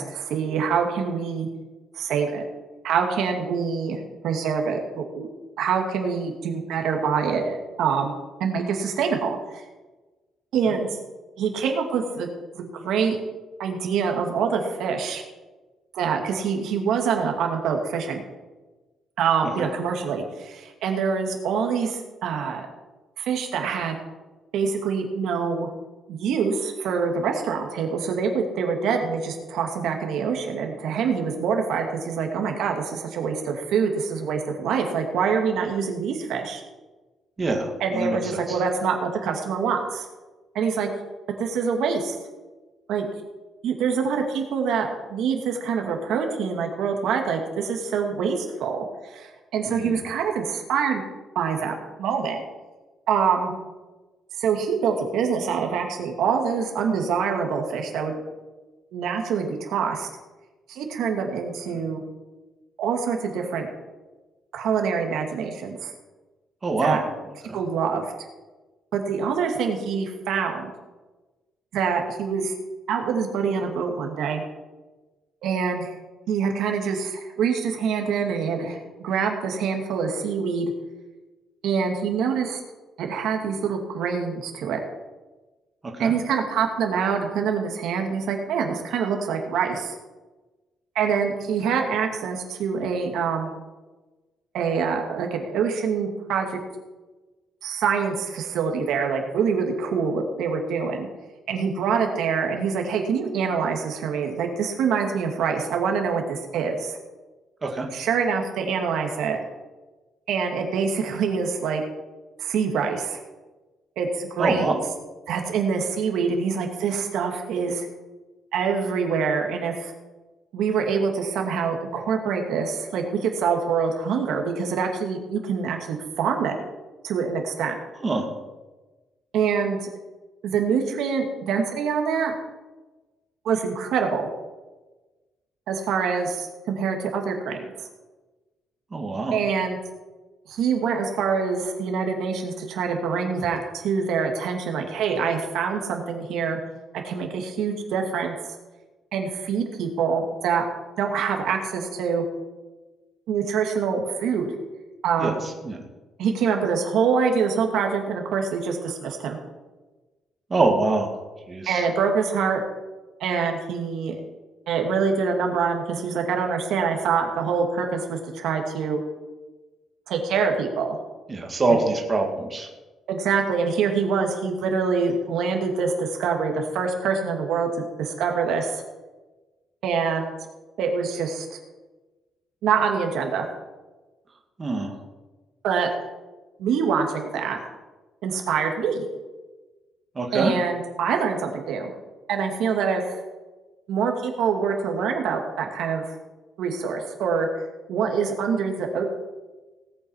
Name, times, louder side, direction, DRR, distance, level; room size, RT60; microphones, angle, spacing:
voice 1, 0.0-1.5 2.0-2.4 2.8-5.3 5.6-8.1 8.4-9.6 10.5-10.9 11.4-12.3 12.5-13.2 13.6-15.2 15.9-18.2 19.2-22.7 23.2-24.0 24.5-25.7 26.1-36.6 37.8-40.1 40.5-40.9 41.4-42.2 42.9-43.1 43.6-51.0 51.4-52.4 53.1-53.6 54.4-58.1 58.9-60.1 60.7-62.0 62.8-63.7 64.5-65.9 66.8-67.0 67.5-68.1 68.9-70.7 71.7-72.5 72.9-74.4 75.4-75.9 76.3-80.7 81.6-82.6 83.0-84.8 86.0-90.0 91.0-93.6 94.5-96.6 97.6-101.1 101.5-107.0 107.9-109.4 110.3-111.8 112.4-113.2 114.0-114.8 115.3-117.9 118.5-119.9 120.5-126.6 127.0-127.8 129.3-129.9 130.4-132.3 133.4-134.3 135.7-137.9 139.3-139.8 140.5-146.6 147.0-148.3 149.1-150.6 151.0-152.2 153.3-154.5 155.0-155.4 156.2-159.4 161.7-162.6 163.2-164.2 164.7-169.0 170.1-171.0 171.7-171.9 173.1-177.7 178.0-178.8 179.8-180.3 180.8-181.6 182.6-183.5 185.6-185.9 186.6-187.6 188.2-189.1 190.3-191.9 192.3-193.2 193.9-196.1 196.6-197.5 197.9-199.0, right 6 dB, 85° right, 3 dB, 2.3 m, -25 dB
voice 2, 37.4-38.2 49.8-49.9 61.7-61.8 66.6-67.0 67.5-67.6 86.0-86.1 107.6-107.9 114.4-114.7 128.0-128.2 138.9-139.3 155.2-155.3 155.6-155.8 160.5-161.1 161.5-161.8 171.3-172.7 184.6-184.9 190.2-190.5, right 3 dB, 20° right, 2 dB, 1.9 m, -24 dB
18.0 x 8.6 x 4.7 m, 1.2 s
cardioid pair, 170°, 0 cm